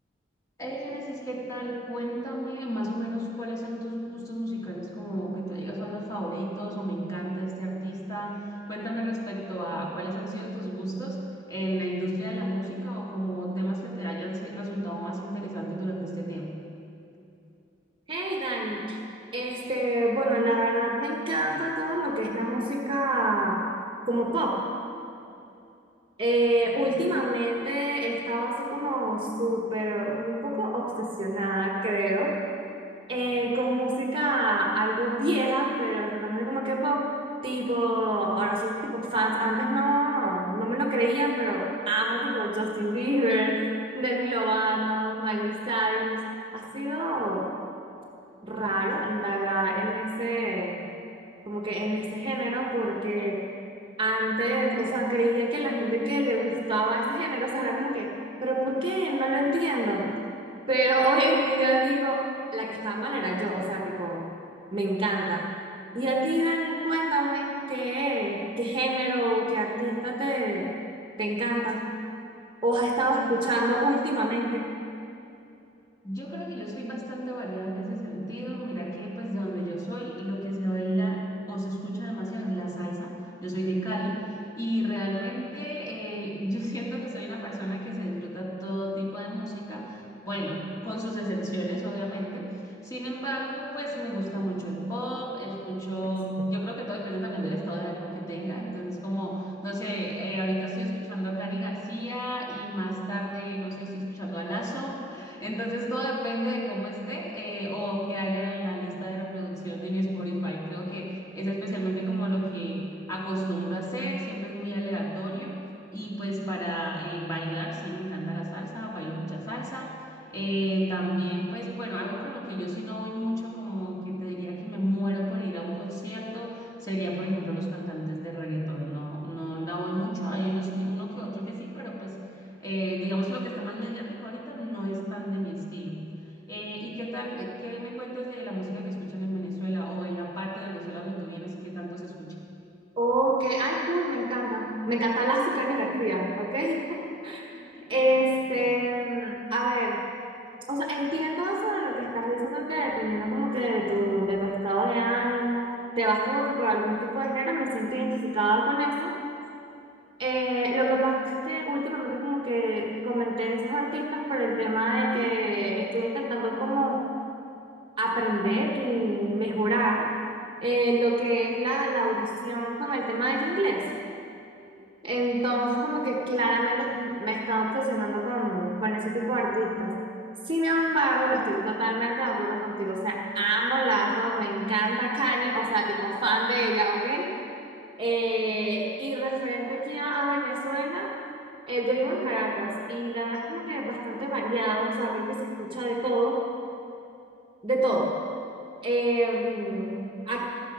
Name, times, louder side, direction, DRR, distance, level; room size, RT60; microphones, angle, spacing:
voice 1, 0.6-11.2 11.5-16.6 26.6-27.1 73.1-73.4 73.7-73.8 76.0-115.6 115.9-136.1 136.5-142.4 147.7-148.1 148.5-148.7, equal, 20° left, -4 dB, 2.6 m, -32 dB
voice 2, 18.1-19.0 19.3-23.6 24.1-24.6 26.2-32.3 33.1-37.1 37.4-43.6 43.9-46.2 46.5-47.5 48.4-50.9 51.4-53.4 54.0-58.1 58.4-60.1 60.7-62.3 62.5-64.3 64.7-65.5 65.9-70.7 71.2-71.9 72.6-74.8 143.0-147.5 147.9-150.0 150.7-159.1 160.2-167.0 168.0-170.1 170.6-173.9 175.0-179.9 180.5-187.3 188.0-191.1 191.7-196.4 197.6-198.2 198.8-200.4, right 1 dB, 30° right, -1 dB, 1.4 m, -27 dB
17.5 x 13.5 x 4.9 m, 2.7 s
head